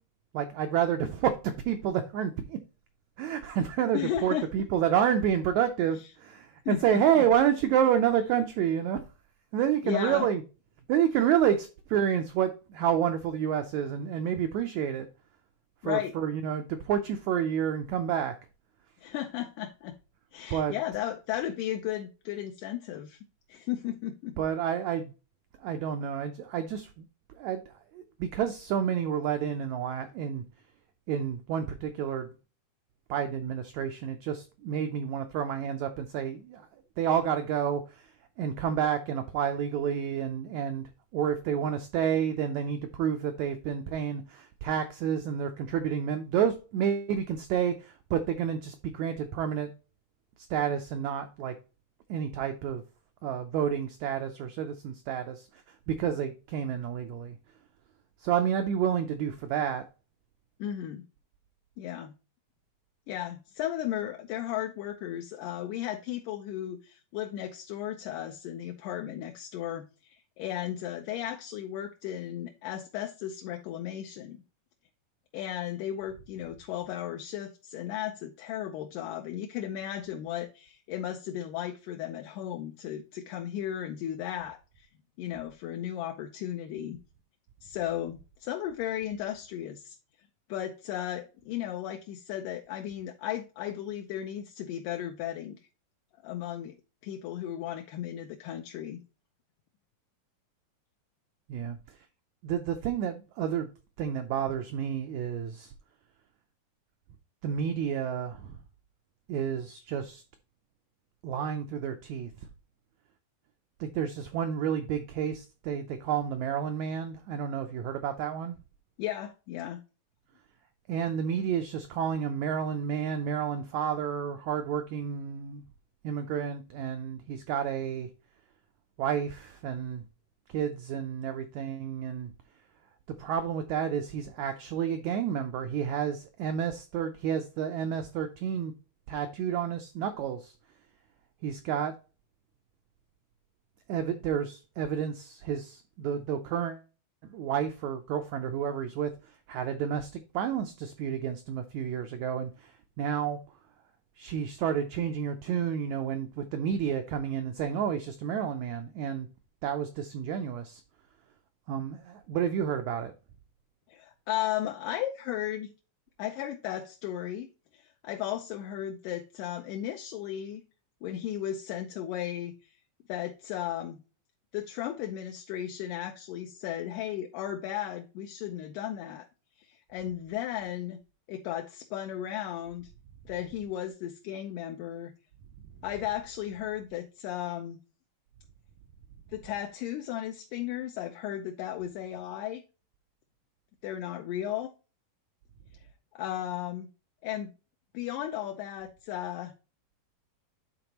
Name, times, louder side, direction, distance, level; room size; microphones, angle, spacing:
voice 1, 0.3-2.6 3.2-9.0 9.5-10.4 10.9-15.1 15.8-18.4 20.5-20.7 24.4-25.1 25.6-27.0 27.3-30.4 31.1-32.3 33.1-36.7 37.0-38.1 38.4-49.7 50.5-51.6 52.1-52.8 53.2-55.5 55.9-57.4 58.2-59.9 101.5-101.8 102.4-103.7 104.0-105.7 107.4-108.5 109.3-110.2 111.2-112.3 113.8-118.6 120.9-125.6 126.0-128.1 129.0-130.0 130.5-132.3 133.2-138.7 139.1-140.5 141.4-141.9 143.9-146.8 147.2-149.1 149.5-153.4 154.2-159.3 159.6-160.8 161.7-163.1, right 9 dB, 85° right, 1.6 m, -30 dB
voice 2, 3.9-4.5 6.7-7.2 9.8-10.3 15.8-16.1 19.0-20.0 20.3-23.2 23.5-24.3 60.6-61.1 61.8-62.2 63.1-74.4 75.3-84.9 85.2-87.0 87.6-90.0 90.5-95.6 96.2-96.7 97.0-99.0 119.0-119.8 163.9-165.7 166.2-167.5 167.7-170.6 171.0-172.8 173.1-174.0 174.5-179.3 179.6-181.0 181.3-182.9 183.3-185.1 185.8-187.8 189.3-192.6 193.8-194.7 195.8-195.9 196.2-196.9 197.2-197.5 197.9-199.5, left 11 dB, 80° left, 2.1 m, -35 dB
11.0 x 3.9 x 2.9 m
omnidirectional pair, 4.0 m